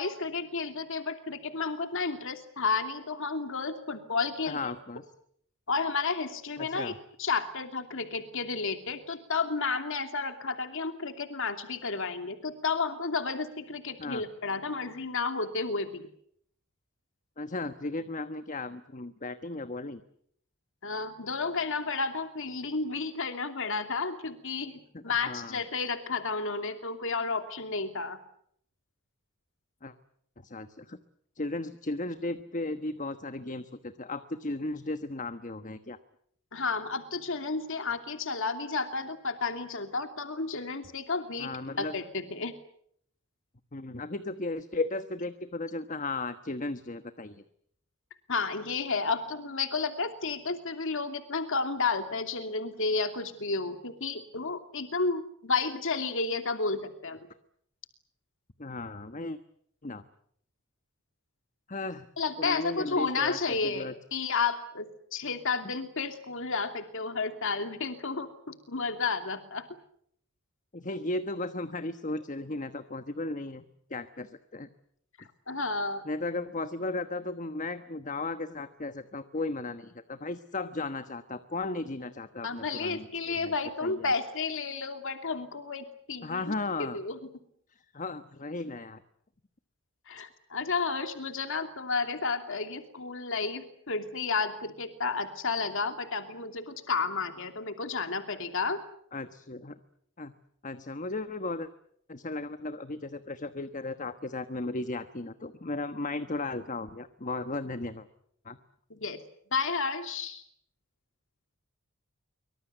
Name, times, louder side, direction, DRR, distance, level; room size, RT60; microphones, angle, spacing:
voice 1, 0.0-4.7 5.7-6.9 7.2-16.1 20.8-28.2 36.5-41.5 41.8-42.5 48.3-57.2 62.2-64.9 65.1-69.6 75.2-76.0 82.4-86.5 86.8-87.2 90.1-98.8 108.9-109.2 109.5-110.4, left 4 dB, 60° left, 7 dB, 2.8 m, -32 dB
voice 2, 4.5-5.1 6.6-6.9 14.0-14.2 17.4-20.0 24.9-25.6 29.8-29.9 30.4-31.0 31.4-36.0 41.4-42.0 43.7-47.4 58.6-59.4 59.8-60.0 61.7-62.1 62.4-63.9 70.7-74.7 76.0-83.5 83.8-84.1 86.2-87.0 87.9-89.0 99.1-99.8 100.2-100.3 100.6-101.7 102.1-108.1 108.4-108.6, left 2 dB, 35° left, 10 dB, 1.2 m, -35 dB
25.0 x 24.5 x 8.1 m, 0.68 s
head